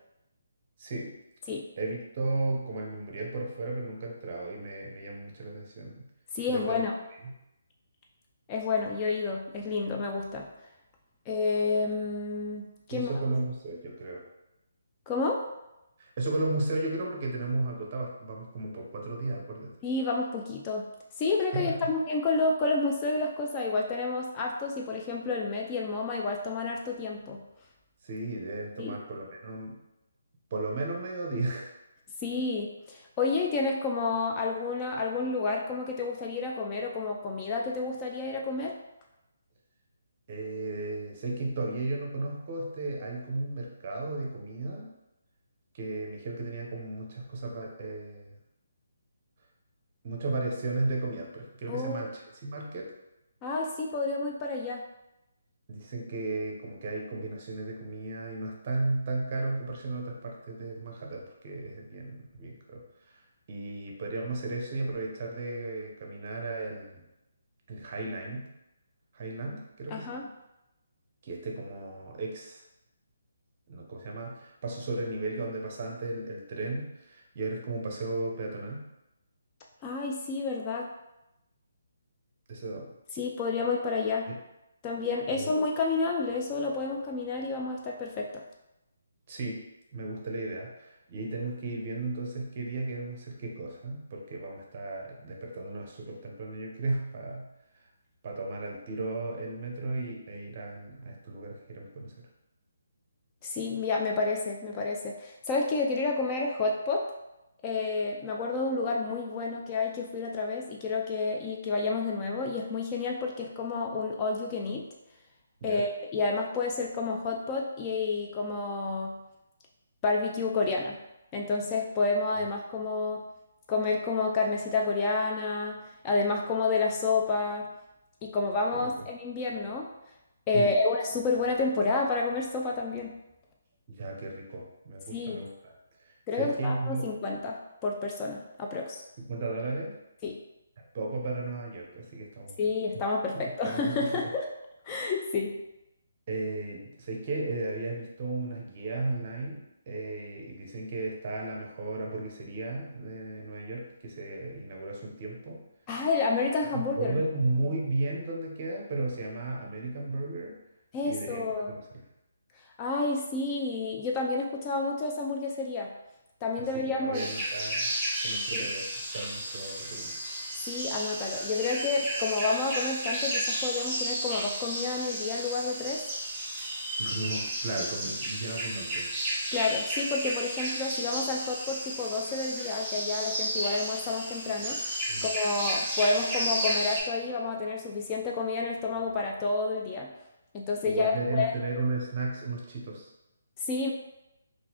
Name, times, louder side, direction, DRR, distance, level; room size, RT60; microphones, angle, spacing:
voice 1, 0.8-1.2 1.8-6.1 6.5-6.8 7.2-7.3 12.9-14.2 16.0-19.8 21.5-21.9 28.0-29.8 30.5-31.7 40.3-44.9 45.7-48.4 50.0-52.9 55.7-63.2 63.5-67.0 67.7-68.5 69.1-70.3 71.2-72.6 73.7-78.9 82.5-82.9 84.3-84.4 85.4-85.5 89.3-89.7 89.9-97.5 98.2-102.1 115.6-115.9 128.7-128.9 130.5-130.7 133.9-135.8 136.0-137.1 139.2-140.0 140.8-142.7 143.3-144.3 146.3-155.6 156.7-160.6 161.0-162.0 166.6-167.9 168.2-170.2 177.0-179.1 185.1-185.3 190.8-193.1, right 2 dB, 40° right, 0 dB, 0.7 m, -34 dB
voice 2, 6.3-6.9 8.5-10.5 11.3-13.1 15.1-15.4 19.8-20.9 21.2-27.4 28.8-29.0 32.2-38.8 51.7-52.0 53.4-54.8 69.9-70.2 79.8-80.9 83.2-84.3 84.8-88.4 103.4-107.1 107.6-114.9 115.6-119.2 120.0-121.0 121.3-123.2 123.7-125.8 126.0-127.7 128.2-129.9 130.5-133.1 135.1-135.5 136.3-139.0 140.2-140.4 142.6-144.5 144.9-145.6 155.9-157.2 160.9-161.7 162.8-165.9 166.4-167.3 168.5-168.7 170.7-176.0 179.5-185.0 185.2-190.1 190.5-191.5 193.6-193.9, left 3 dB, 20° left, 0 dB, 0.3 m, -30 dB
sound 1, 167.1-187.0, right 1 dB, 15° right, 1.4 m, -33 dB
3.9 x 2.5 x 2.9 m, 0.91 s
hypercardioid pair, 160°, 0 cm